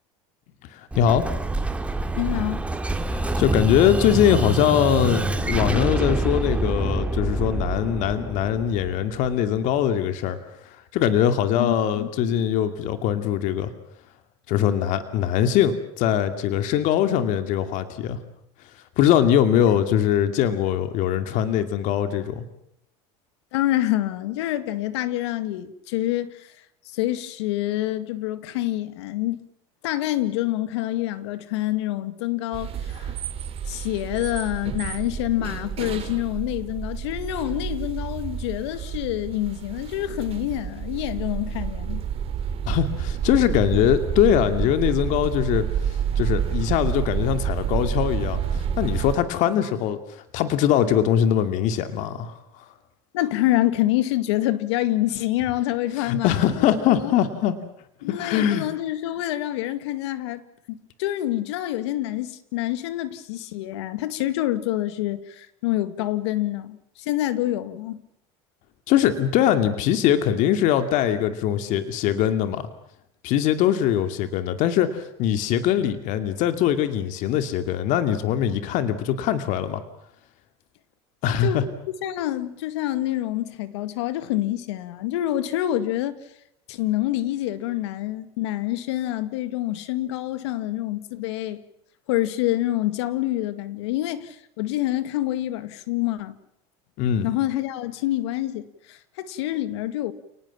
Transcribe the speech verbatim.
你好，你好。就感觉最近好像网上又在说那个，就是说男男男演员穿内增高的这个事儿，就感觉好像最近又比较关注这个，就是说男男性在这个身高上面这个话题啊，不知道你有没有就是见过有有人穿内增高这种？当然了，就是感觉大街上你其实随时就比如看一眼，大概你就能看到一两个穿那种增高鞋的男生吧，或者是那种内增高。其实那种内增高觉得是隐形的，就是很明显的，一眼就能看见。就是感觉对啊，你这个内增高就是就是一下子就感觉像踩了高跷一样。那你说他穿的时候，他不知道这个东西那么明显吗？那当然肯定是觉得比较隐形，然后才会穿吧。那也不能就是说为了让别人看见还，就是你知道有些男男生的皮鞋，它其实就是做的是那种有高跟的，现在都有了。就是对啊，你皮鞋肯定是要带一个这种鞋鞋跟的嘛，皮鞋都是有鞋跟的，但是你鞋跟里面你再做一个隐形的鞋跟，那你从外面一看，这不就看出来了吗？就就像就像那种踩高跷啊，就很明显啊。就是我其实我觉得挺能理解，就是男男生啊对这种身高上的那种自卑或者是那种焦虑的感觉，因为我之前看过一本书嘛，然嗯后它叫《亲密关系》，它其实里面就有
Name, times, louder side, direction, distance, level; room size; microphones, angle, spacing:
voice 1, 0.7-1.3 3.1-10.4 10.9-13.7 14.5-18.2 19.0-22.4 42.7-52.4 56.0-57.6 58.0-58.7 68.9-72.7 73.2-79.8 81.2-81.7 97.0-97.3, left 10 dB, 60° left, 2.5 m, -22 dB
Explosion, 0.9-9.6, right 2 dB, 10° right, 2.4 m, -26 dB
voice 2, 2.2-2.7 11.6-12.1 23.5-26.5 26.9-29.4 29.8-33.1 33.7-42.0 53.1-57.1 58.0-60.4 60.7-68.0 81.4-81.6 82.0-86.2 86.7-91.6 92.1-96.4 97.2-100.1, left 14 dB, 85° left, 2.1 m, -27 dB
sound 1, 32.5-49.2, right 8 dB, 45° right, 3.6 m, -29 dB
30.0 x 19.5 x 7.4 m
supercardioid pair, 115°, 14 cm